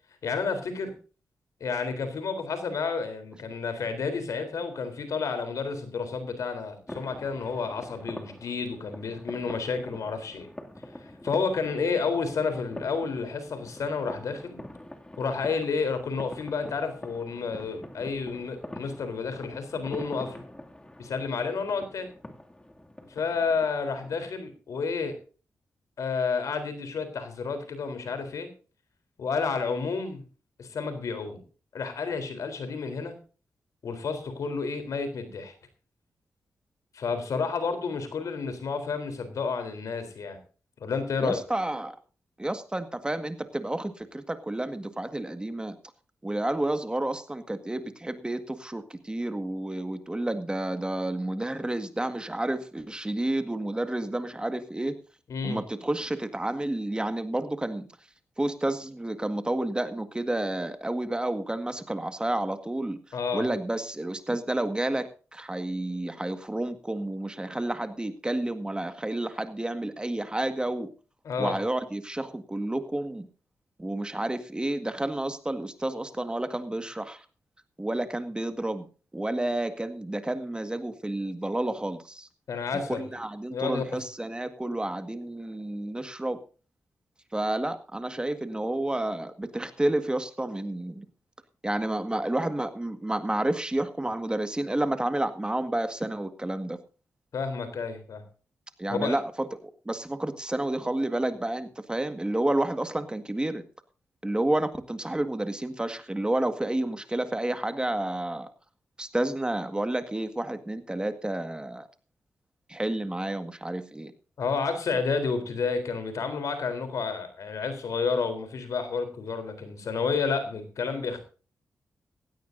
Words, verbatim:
يعني انا افتكر، يعني كان في موقف حصل معايا، كان في اعدادي ساعتها، وكان في طالع على مدرس الدراسات بتاعنا سمعه كده ان هو عصبي وشديد، وكان بيجي منه مشاكل وما اعرفش ايه. فهو كان ايه، اول سنه في اول حصه في السنه، وراح داخل وراح قايل ايه، كنا واقفين بقى انت عارف، ون- اي مستر بيبقى داخل الحصه بنقوم نقف له، يسلم علينا ونقعد تاني. فراح داخل وايه، آه قعد يدي شويه تحذيرات كده ومش عارف ايه، وقال على العموم السمك بيعوم. راح قريش القلشه دي من هنا، والفصل كله ايه، ميت من الضحك. فبصراحه برضو مش كل اللي بنسمعه فاهم نصدقه عن الناس يعني، ولا انت ايه يا رايك؟ اسطى يا اسطى انت فاهم، انت بتبقى واخد فكرتك كلها من الدفعات القديمه، والعيال وهي صغيره اصلا كانت ايه، بتحب ايه تفشر كتير و... وتقول لك ده ده المدرس ده مش عارف الشديد، والمدرس ده مش عارف ايه. وما امم. بتتخش تتعامل يعني، برضو كان في استاذ كان مطول دقنه كده قوي بقى، وكان ماسك العصايه على طول، ويقول لك اه. بس الاستاذ ده لو جالك هي... هيفرمكم، ومش هيخلي حد يتكلم ولا هيخلي حد يعمل اي حاجه، اه. وهيقعد يفشخوا كلكم ومش عارف ايه. دخلنا اصلا الاستاذ اصلا ولا كان بيشرح ولا كان بيضرب ولا كان، ده كان مزاجه في الضلالة خالص. كان فكنا عسل قاعدين طول يقعد يحس. الحصة ناكل وقاعدين نشرب. فلا انا شايف ان هو بتختلف يا اسطى من، يعني ما ما الواحد ما ما ما عرفش يحكم على المدرسين الا لما اتعامل معاهم بقى في ثانوي والكلام ده. فاهمك، ايه فاهم. يعني هو لا فترة، بس فقرة الثانوي دي خلي بالك بقى، انت فاهم اللي هو الواحد اصلا كان كبير، اللي هو انا كنت مصاحب المدرسين فشخ، اللي هو لو في اي مشكلة في اي حاجة، استاذنا بقول لك ايه، في واحد اتنين تلاتة حل معايا ومش عارف ايه. اه عكس اعدادي وابتدائي، كانوا بيتعاملوا معاك على انكم ع- يعني عيال صغيره، ومفيش بقى حوار الكبار، لكن ثانويه لا، الكلام بيخ.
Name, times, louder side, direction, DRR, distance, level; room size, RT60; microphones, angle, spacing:
voice 1, 0.2-0.9 1.6-10.5 11.0-14.6 15.2-20.4 21.0-22.1 23.1-25.2 26.0-28.5 29.2-30.2 30.6-31.4 31.7-33.2 33.8-35.5 36.9-40.4 40.8-41.4 55.3-55.6 63.1-63.5 71.3-71.6 82.5-83.1 83.5-83.8 97.3-98.2 98.9-99.2 114.4-121.2, left 5 dB, 75° left, 8 dB, 3.7 m, -30 dB
sound 1, 6.9-24.2, left 1 dB, 15° left, 2.5 m, -44 dB
voice 2, 41.2-42.0 42.4-45.8 46.2-55.0 55.4-57.9 58.4-63.0 63.3-70.9 71.4-73.3 73.8-77.3 77.8-78.9 79.1-82.3 82.9-86.4 87.3-91.1 91.6-96.8 98.8-103.6 104.2-108.5 109.0-111.8 112.7-114.1, right 1 dB, 15° right, 9 dB, 1.8 m, -30 dB
16.5 x 16.0 x 2.7 m, 0.37 s
cardioid pair, 70°, 6 cm